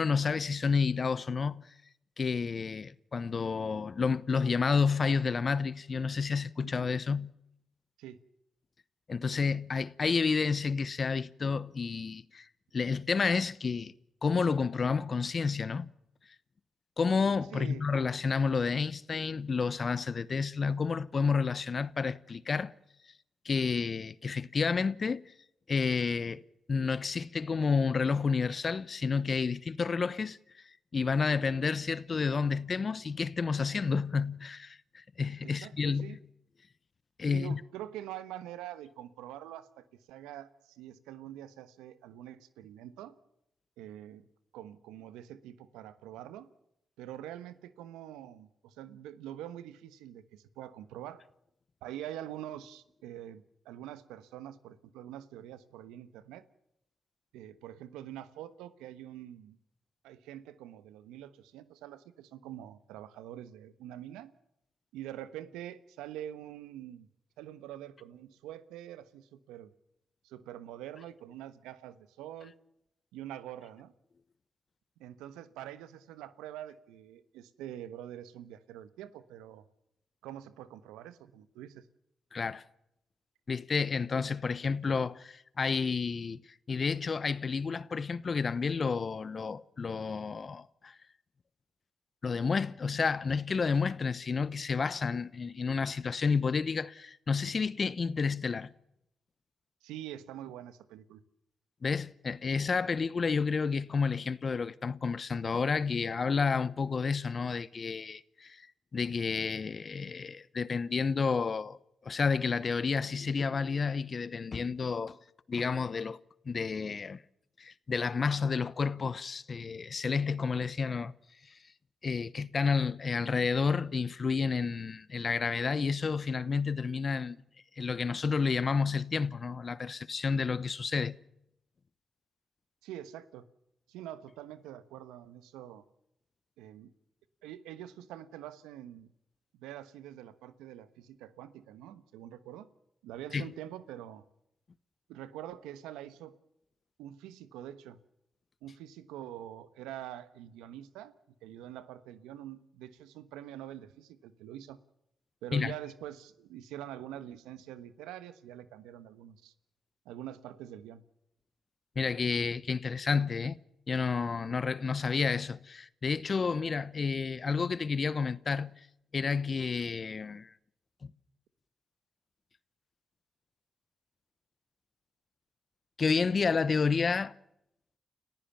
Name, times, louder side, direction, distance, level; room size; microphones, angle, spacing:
voice 1, 0.0-1.7 2.2-7.3 9.1-12.5 12.7-13.9 14.2-15.9 17.0-22.7 23.4-25.2 25.7-26.4 26.7-30.4 30.9-36.2 37.2-37.6 82.3-82.6 83.5-86.4 86.7-90.9 92.2-98.7 101.8-108.7 108.9-111.8 112.0-115.2 115.5-116.2 116.5-117.2 117.6-121.1 122.0-127.4 127.8-131.2 143.3-143.5 155.5-155.7 162.0-163.6 163.9-168.8 169.1-170.5 171.0-171.1 176.0-177.3, left 5 dB, 50° left, 1.0 m, -30 dB
voice 2, 17.5-17.9 35.4-36.2 37.2-43.1 43.8-44.2 44.5-46.5 47.0-51.2 51.8-56.4 57.3-59.6 60.0-64.3 64.9-67.1 67.4-69.7 70.2-72.5 73.1-73.9 75.0-79.6 80.2-81.9 99.8-101.2 132.8-133.4 133.9-135.8 136.6-136.9 137.4-139.1 139.5-142.7 143.0-144.2 145.1-146.3 147.0-148.0 148.6-151.1 151.4-154.8 155.4-159.5 160.0-161.0, right 12 dB, 90° right, 1.2 m, -45 dB
30.0 x 15.0 x 7.1 m
supercardioid pair, 45°, 0 cm